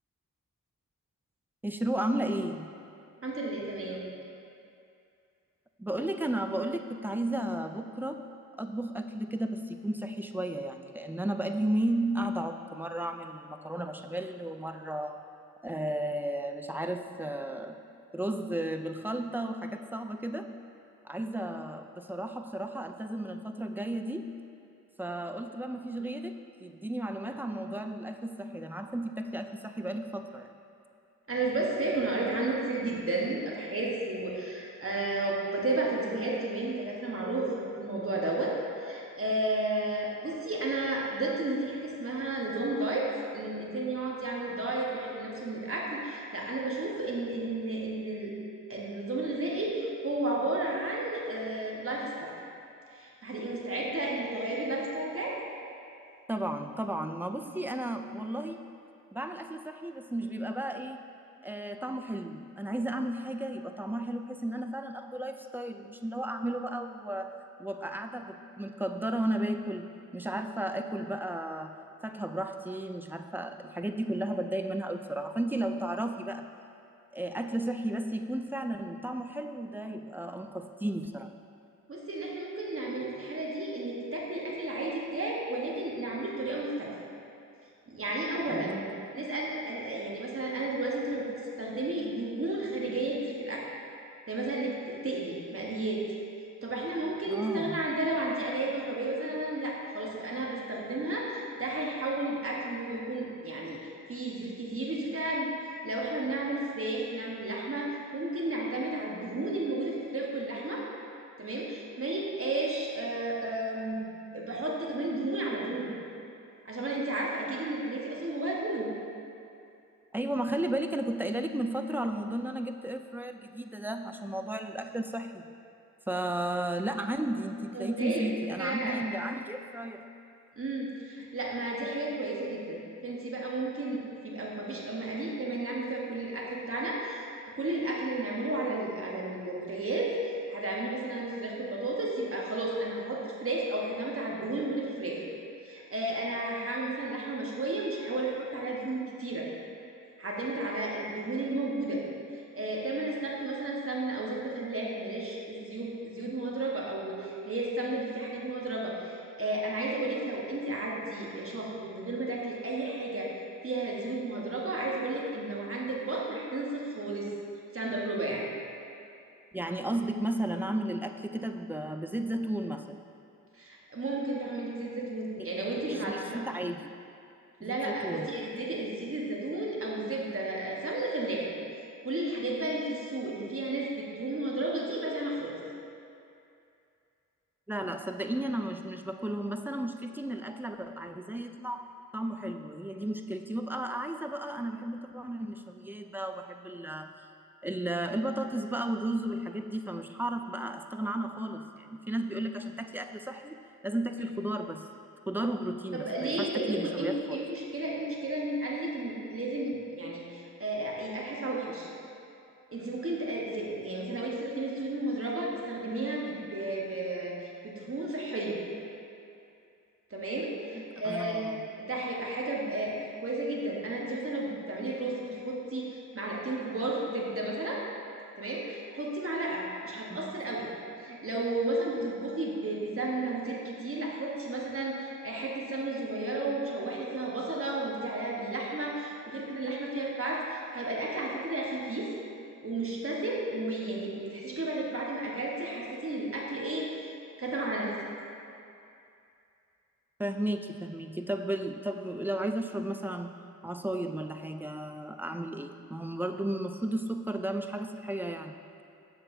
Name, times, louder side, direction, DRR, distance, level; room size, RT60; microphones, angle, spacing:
voice 1, 1.6-2.7 5.8-8.2 8.6-15.2 15.6-17.8 18.1-20.5 21.0-24.3 25.0-26.3 26.6-30.5 56.3-58.6 59.1-61.0 61.4-69.9 70.1-71.8 72.0-76.5 77.1-81.3 88.5-89.0 97.3-97.8 120.1-125.5 126.1-130.1 169.5-173.0 175.4-175.5 175.8-176.9 177.6-178.3 187.7-191.9 192.1-197.1 197.6-203.6 203.8-204.9 205.3-207.4 220.7-221.6 230.1-230.4 250.2-253.3 253.6-258.6, right 1 dB, 5° right, 6 dB, 0.3 m, -34 dB
voice 2, 3.2-4.0 31.3-48.3 48.7-52.3 52.9-55.4 81.9-86.9 87.9-88.8 89.1-93.6 94.3-96.0 96.6-103.8 104.1-110.8 111.4-114.0 114.3-115.9 116.6-118.9 127.7-128.3 128.6-129.0 130.6-137.2 137.6-140.1 140.5-145.2 145.6-149.5 150.2-152.0 152.3-163.3 163.6-167.3 167.7-168.5 173.5-176.4 177.6-181.5 182.0-185.6 204.2-204.3 205.9-211.9 212.7-218.6 220.1-227.8 228.4-230.7 231.0-242.1 242.6-246.8 247.4-248.0, right 2 dB, 45° right, -3 dB, 1.2 m, -33 dB
7.5 x 6.6 x 2.7 m, 2.5 s
cardioid pair, 60°, 32 cm